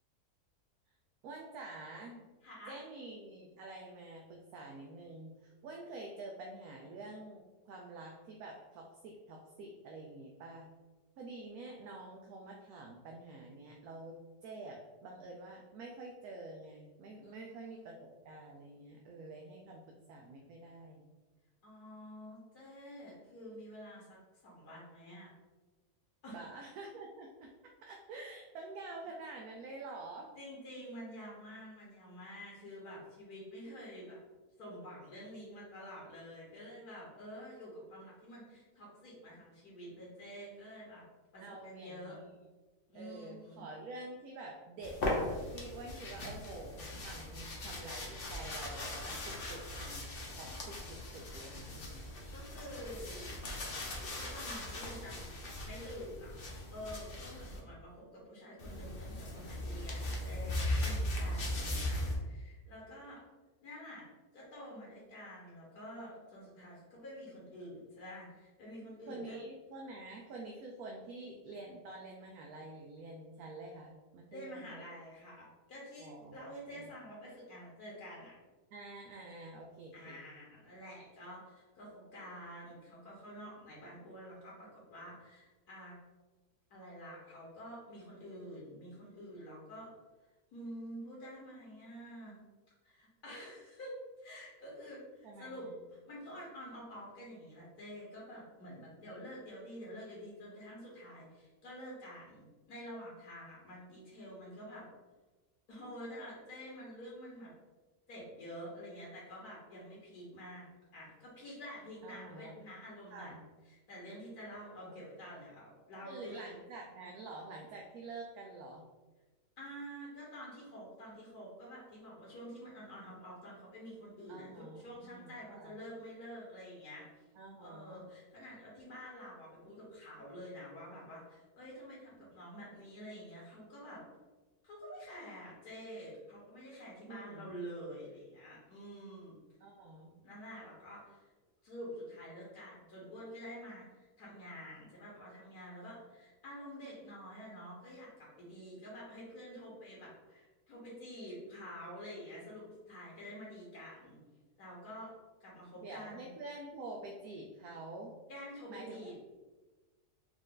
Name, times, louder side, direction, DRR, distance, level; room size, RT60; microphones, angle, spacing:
voice 1, 1.2-2.3 2.7-10.7 11.2-21.0 26.3-27.5 27.8-30.4 41.4-42.3 42.9-50.1 50.4-52.0 61.4-61.9 69.1-74.8 76.0-76.4 76.7-76.9 78.7-80.3 95.2-95.8 112.0-112.6 113.1-113.5 114.9-115.0 116.0-118.8 124.3-125.7 127.3-128.0 137.1-137.6 139.6-140.1 155.8-158.1 158.7-159.2, right 2 dB, 75° right, 0 dB, 1.1 m, -48 dB
voice 2, 2.4-2.8 17.2-18.0 21.6-24.2 24.4-25.3 26.2-26.4 30.4-34.2 34.6-41.1 41.3-42.2 42.9-43.6 52.3-53.4 54.1-56.5 56.7-63.2 63.6-64.1 64.3-69.4 74.3-78.4 79.9-86.0 86.7-89.9 90.5-92.4 92.8-104.9 105.7-107.5 108.1-110.7 110.9-113.4 113.7-116.5 119.6-127.2 127.6-134.0 134.6-139.4 140.2-141.2 141.6-154.2 154.6-155.1 155.4-156.3 158.3-159.1, equal, 80° left, -5 dB, 1.7 m, -48 dB
sound 1, 44.8-57.6 58.6-62.2, left 1 dB, 45° left, 0.8 m, -39 dB
4.8 x 2.5 x 3.7 m, 1.2 s
omnidirectional pair, 1.6 m